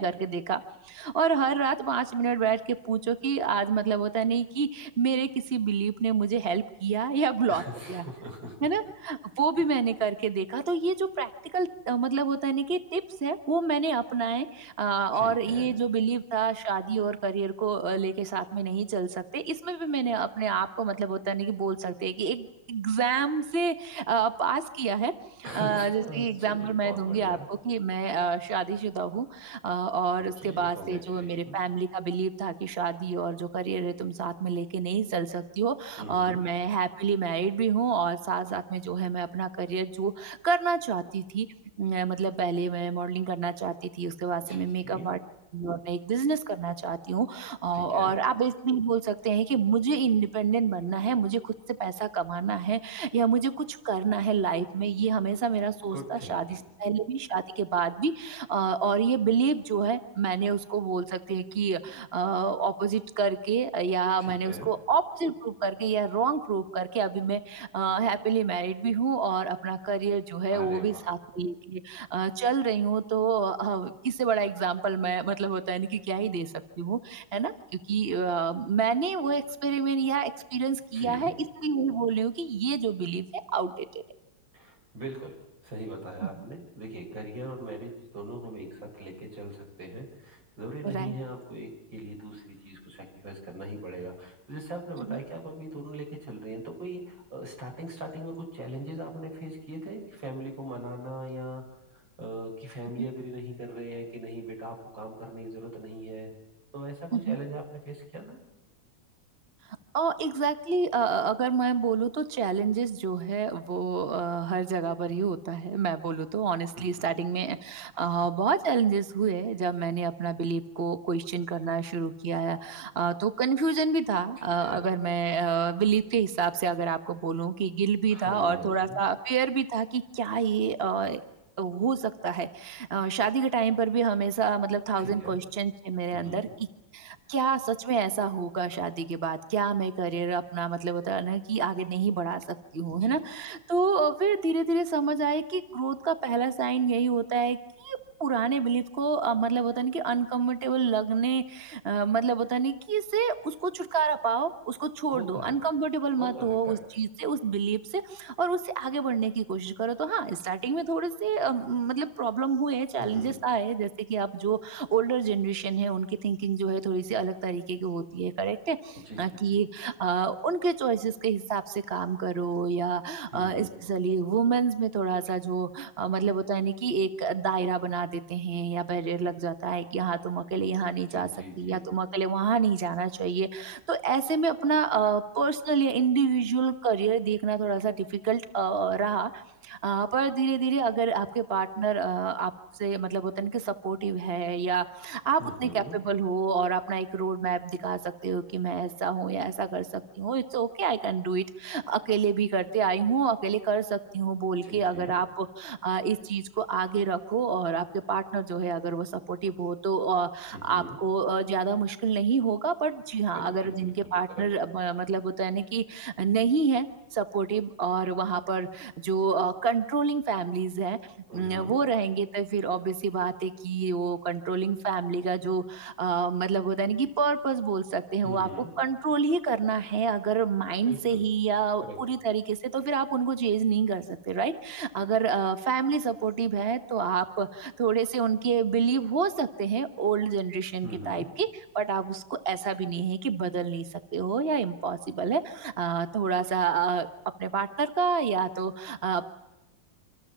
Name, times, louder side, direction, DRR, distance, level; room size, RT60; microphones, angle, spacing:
voice 1, 0.0-7.6 7.9-8.1 8.6-25.1 25.4-41.5 41.8-45.2 45.5-51.5 51.8-77.5 77.9-81.3 81.6-83.8 86.2-86.3 90.8-91.1 95.1-95.2 103.0-103.1 107.1-107.4 109.9-131.2 131.6-136.5 136.9-181.3 181.6-192.5 192.8-216.9 217.1-228.5 228.8-247.1 247.4-249.3, right 6 dB, 40° right, 11 dB, 1.0 m, -28 dB
voice 2, 7.5-8.6 15.1-15.8 25.4-27.5 30.3-31.6 36.0-36.4 44.4-45.1 47.7-48.1 55.9-56.6 64.2-64.7 70.5-71.1 80.9-81.3 84.5-85.4 85.6-101.6 101.9-106.3 106.7-108.4 116.7-117.1 117.9-118.1 124.4-124.8 128.1-129.0 135.0-135.4 136.1-136.5 143.0-143.2 155.1-155.5 156.2-156.8 162.9-163.4 169.0-169.2 169.5-169.6 173.3-173.7 181.1-181.8 195.4-196.0 204.6-205.2 210.5-211.0 213.3-214.4 221.3-221.7 228.2-228.7 230.8-231.2 231.9-232.0 240.8-241.3, right 1 dB, 65° right, 3 dB, 6.4 m, -40 dB
27.0 x 26.5 x 7.2 m, 0.96 s
omnidirectional pair, 2.3 m